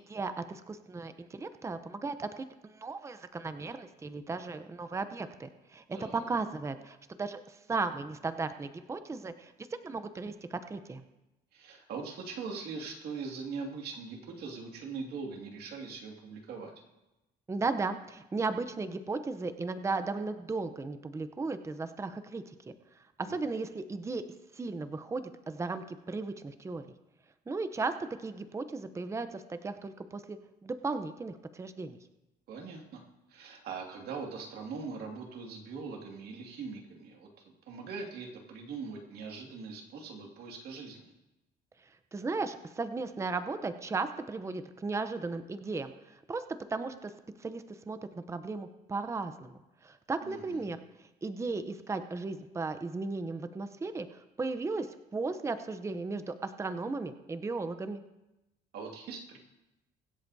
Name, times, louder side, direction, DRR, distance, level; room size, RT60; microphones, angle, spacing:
voice 1, 0.0-9.5 9.8-11.0 17.5-22.5 23.2-24.2 24.5-26.8 27.5-32.0 42.1-46.4 46.7-47.1 47.4-48.0 48.3-54.9 55.1-58.0, right 3 dB, 15° right, 10 dB, 0.7 m, -36 dB
voice 2, 5.9-6.2 11.5-16.7 23.2-23.6 32.5-33.0 33.3-41.1 50.2-50.7 58.7-59.4, right 4 dB, 70° right, 1 dB, 2.1 m, -41 dB
23.5 x 8.0 x 2.7 m, 0.97 s
cardioid pair, 110°, 17 cm